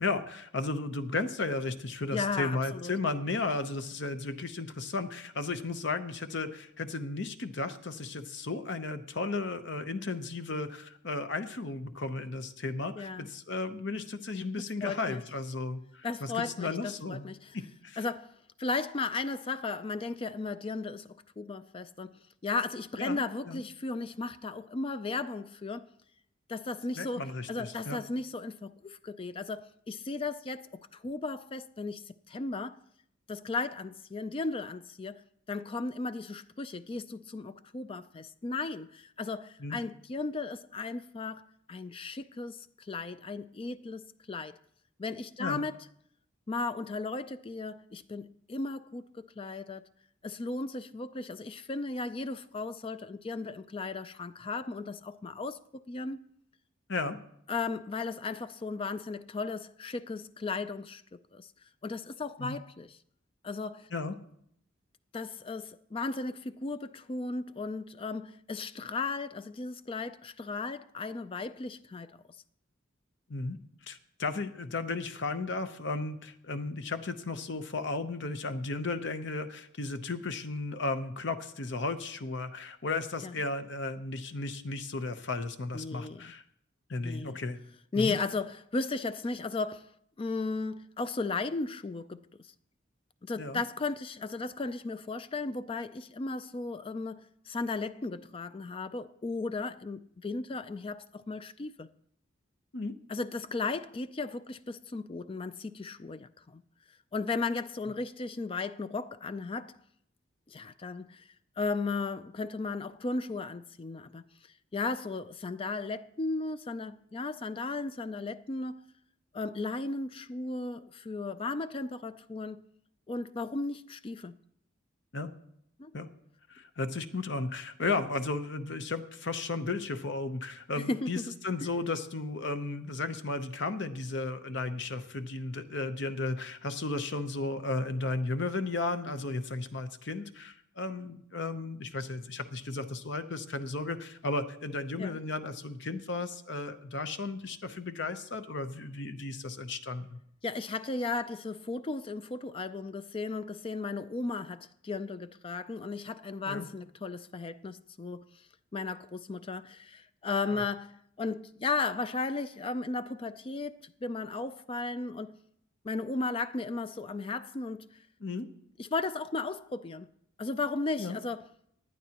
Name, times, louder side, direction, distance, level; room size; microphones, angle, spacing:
voice 1, 0.0-17.2 17.5-18.1 23.0-23.6 27.0-28.0 39.6-39.8 45.4-45.6 56.9-57.2 62.4-62.6 63.9-64.2 73.3-73.6 73.9-86.4 86.9-87.6 87.9-88.2 93.3-93.6 102.7-102.9 125.1-125.3 125.9-126.1 126.5-150.2 156.4-156.7 160.5-160.6 168.2-168.5 171.0-171.2, left 3 dB, 60° left, 0.8 m, -34 dB
voice 2, 2.1-2.9 12.9-13.3 14.8-15.2 16.0-17.5 18.0-18.3 18.6-25.9 26.5-32.8 33.3-44.5 45.0-45.8 46.5-49.9 50.2-55.6 55.9-56.2 57.5-61.5 61.8-63.0 63.4-63.9 65.1-72.1 83.2-83.4 85.7-86.3 87.0-87.4 87.9-89.9 90.2-92.3 93.2-101.9 103.1-106.6 107.1-109.8 110.5-111.2 111.6-114.2 114.7-118.8 119.3-122.7 123.1-124.4 125.8-126.0 130.8-131.3 131.6-131.7 145.0-145.2 150.4-158.2 158.7-165.4 165.8-167.9 168.8-170.1 170.4-171.5, left 3 dB, 25° left, 0.4 m, -35 dB
19.0 x 11.0 x 2.9 m
head